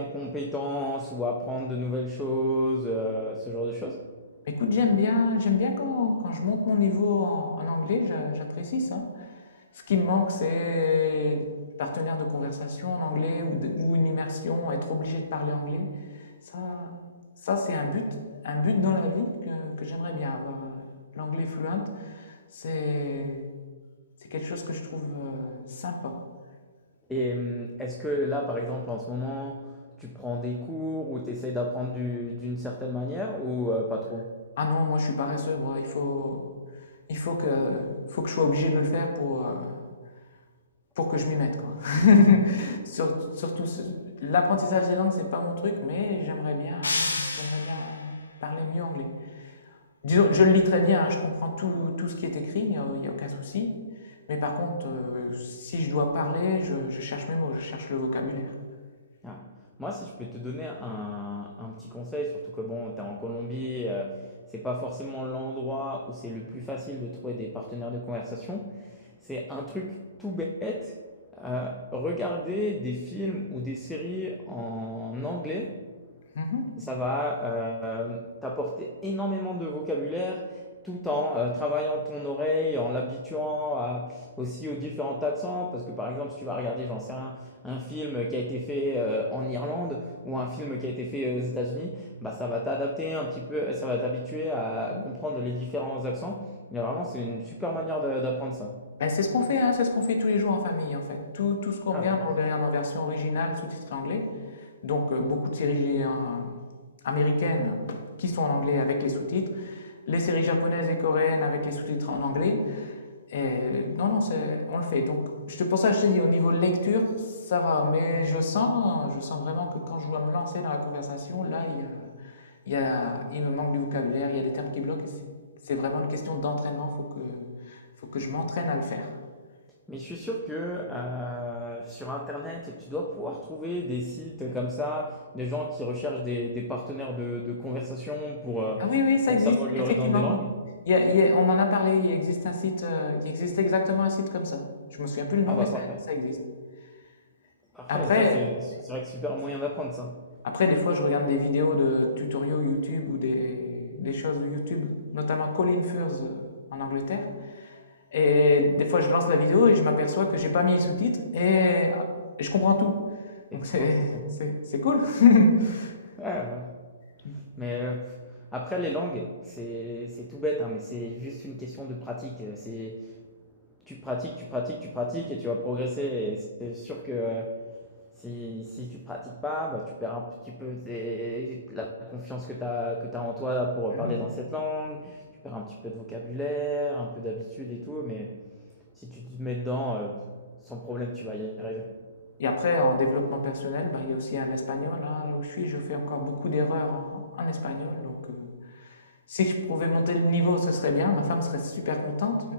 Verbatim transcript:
compétences ou apprendre de nouvelles choses, euh, ce genre de choses? Écoute, j'aime bien, j'aime bien quand, quand je monte mon niveau en, en anglais, j'apprécie ça. Ce qui me manque, c'est partenaire de conversation en anglais ou, de, ou une immersion, être obligé de parler anglais. Ça, ça c'est un but, un but dans la vie que, que j'aimerais bien avoir. L'anglais fluent, c'est quelque chose que je trouve euh, sympa. Et est-ce que là, par exemple, en ce moment, tu prends des cours ou tu essaies d'apprendre d'une certaine manière ou euh, pas trop? Ah non, moi je suis paresseux. Moi, il faut, il faut que, faut que je sois obligé de le faire pour, euh, pour que je m'y mette. Sur, surtout, l'apprentissage des langues, c'est pas mon truc, mais j'aimerais bien, j'aimerais bien parler mieux anglais. Disons, je le lis très bien, hein, je comprends tout, tout ce qui est écrit, il n'y a, a aucun souci. Mais par contre, euh, si je dois parler, je, je cherche mes mots, je cherche le vocabulaire. Ah. Moi, si je peux te donner un, un petit conseil, surtout que bon, tu es en Colombie, euh, c'est pas forcément l'endroit où c'est le plus facile de trouver des partenaires de conversation. C'est un truc tout bête. Euh, regarder des films ou des séries en anglais, mm-hmm. ça va euh, t'apporter énormément de vocabulaire tout en euh, travaillant ton oreille, en l'habituant aussi aux différents accents. Parce que par exemple, si tu vas regarder, j'en sais rien, un film qui a été fait euh, en Irlande ou un film qui a été fait aux États-Unis, bah, ça va t'adapter un petit peu, ça va t'habituer à comprendre les différents accents. Mais vraiment, c'est une super manière d'apprendre ça. Ben, c'est ce qu'on fait, hein, c'est ce qu'on fait tous les jours en famille en fait. Tout, tout ce qu'on regarde, on le regarde en version originale, sous-titré anglais. Donc euh, beaucoup de séries euh, américaines qui sont en anglais avec les sous-titres. Les séries japonaises et coréennes avec les sous-titres en anglais. Et non, non, on le fait. Donc, je, pour ça, je te dis, au niveau lecture, ça va. Mais je sens, je sens vraiment que quand je dois me lancer dans la conversation, là, il, y a, il, y a, il me manque du vocabulaire, il y a des termes qui bloquent. C'est vraiment une question d'entraînement. Il faut que, faut que je m'entraîne à le faire. Mais je suis sûr que euh, sur Internet, tu dois pouvoir trouver des sites comme ça, des gens qui recherchent des, des partenaires de, de conversation pour euh, ah oui, oui, ça existe, effectivement. Il y a, il y a, on en a parlé, il existe un site, euh, il existe exactement un site comme ça. Je me souviens plus le nom, ah bah, mais ça, ça existe. Après, Après c'est vrai que c'est super moyen d'apprendre ça. Après, des fois, je regarde des vidéos de tutoriaux YouTube ou des, des choses de YouTube, notamment Colin Furze en Angleterre. Et des fois, je lance la vidéo et je m'aperçois que j'ai pas mis les sous-titres et, et je comprends tout. Donc, c'est cool. Ouais, ouais. Mais euh, après, les langues, c'est tout bête, hein, mais c'est juste une question de pratique. Tu pratiques, tu pratiques, tu pratiques et tu vas progresser. Et c'est sûr que euh, si, si tu ne pratiques pas, bah, tu perds un petit peu tes, la confiance que tu as, que tu as en toi pour parler dans cette langue. Faire un petit peu de vocabulaire, un peu d'habitude et tout, mais si tu te mets dedans, euh, sans problème, tu vas y arriver. Et après, en développement personnel, bah, il y a aussi un espagnol. Là, là où je suis, je fais encore beaucoup d'erreurs en, en espagnol. Donc, euh, si je pouvais monter le niveau, ce serait bien. Ma femme serait super contente.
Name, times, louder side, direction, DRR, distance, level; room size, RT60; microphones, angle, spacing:
voice 1, 0.0-4.1 27.1-34.4 59.2-71.0 71.3-75.9 76.8-98.8 101.9-102.3 128.1-128.3 129.9-138.9 139.3-140.5 145.5-146.0 147.7-150.2 163.5-164.2 166.2-166.8 167.3-173.1 173.9-177.6 178.2-188.4 188.9-190.3 190.6-192.0, left 1 dB, 5° left, -1 dB, 0.5 m, -32 dB
voice 2, 4.5-9.3 9.9-11.5 11.8-15.9 16.2-17.0 17.4-20.9 21.1-23.4 24.3-26.2 34.6-36.5 37.1-39.8 41.0-49.5 50.0-53.7 54.3-58.5 76.3-76.7 94.9-95.1 99.0-104.3 104.8-106.5 107.0-113.0 113.3-125.1 125.7-127.8 128.1-129.1 134.5-134.6 138.8-139.6 139.9-140.3 140.9-144.6 145.0-145.7 146.1-146.4 147.9-148.4 150.4-157.8 158.1-162.1 162.4-163.0 163.5-166.0 167.2-167.3 184.0-184.1 192.4-198.5 198.8-199.0 199.3-202.5, left 3 dB, 55° left, 4 dB, 1.0 m, -26 dB
sound 1, 46.8-48.1, left 3 dB, 85° left, 0.9 m, -29 dB
9.2 x 4.3 x 3.0 m, 1.5 s
hypercardioid pair, 135°, 0 cm